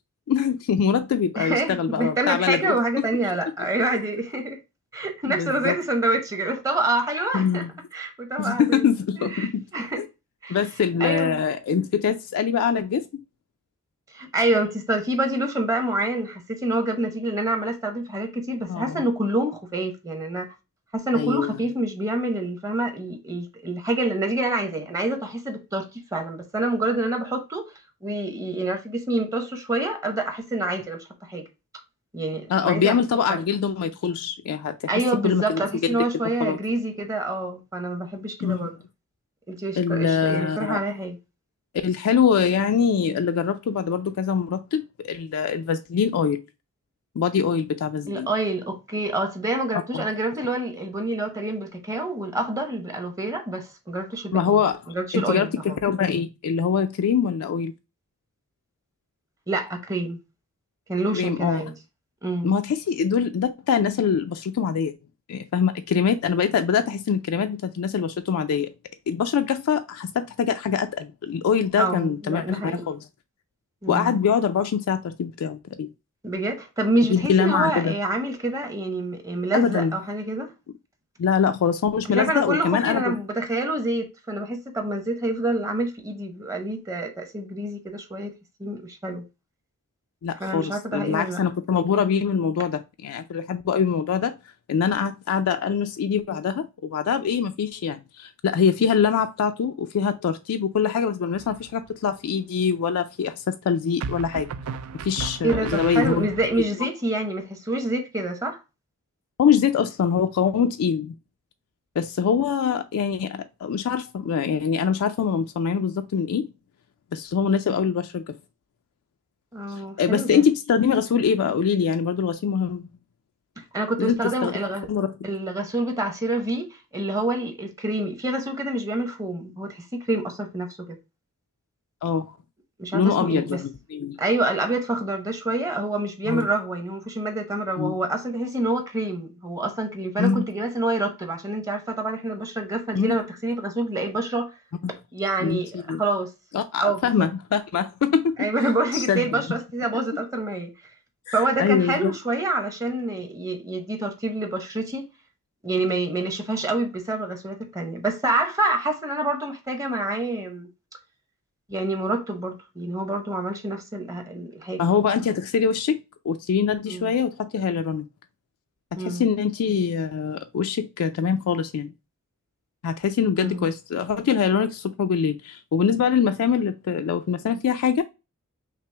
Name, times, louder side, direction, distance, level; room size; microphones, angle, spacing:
voice 1, 0.3-2.8 5.3-5.8 7.3-7.7 8.4-9.7 10.0-10.1 10.5-13.1 18.7-19.0 21.1-21.6 32.5-35.6 36.4-36.6 38.4-38.7 39.8-40.8 41.8-46.4 47.2-48.3 49.9-50.1 54.3-57.7 61.1-61.6 62.4-64.9 65.3-68.7 69.1-73.0 73.9-75.9 77.1-77.9 79.5-79.9 81.2-83.2 90.2-94.4 94.7-104.5 105.0-106.3 109.4-111.1 112.0-116.5 117.1-118.4 120.0-122.9 124.0-124.5 124.9-125.1 132.0-132.4 132.9-134.2 136.2-136.5 137.8-137.9 140.2-140.5 143.0-143.2 144.8-144.9 145.4-146.0 146.5-148.5 148.9-149.3 151.3-152.1 164.8-166.0 166.3-168.1 168.9-171.9 172.8-178.0, left 7 dB, 70° left, 0.3 m, -23 dB
voice 2, 1.4-4.6 4.9-7.6 7.9-8.9 9.2-10.0 10.4-10.6 11.0-11.4 14.1-20.5 20.9-27.7 28.0-31.4 32.1-33.0 33.3-33.4 34.9-38.7 39.5-41.2 48.1-54.6 54.9-55.8 59.5-60.2 60.9-61.7 62.2-62.5 71.8-72.8 73.8-74.2 76.2-80.5 82.1-88.3 88.6-89.2 90.4-91.4 105.4-108.6 119.5-120.4 123.7-124.9 125.2-131.0 132.8-133.6 134.2-144.5 145.1-146.3 146.8-147.3 148.4-150.7 151.3-155.1 155.6-160.7 161.7-164.8 166.9-167.1 169.0-169.3 173.4-173.7, right 1 dB, 15° right, 0.8 m, -27 dB
sound 1, 101.3-101.9 104.0-106.7, right 5 dB, 70° right, 0.3 m, -34 dB
5.7 x 2.0 x 3.2 m
head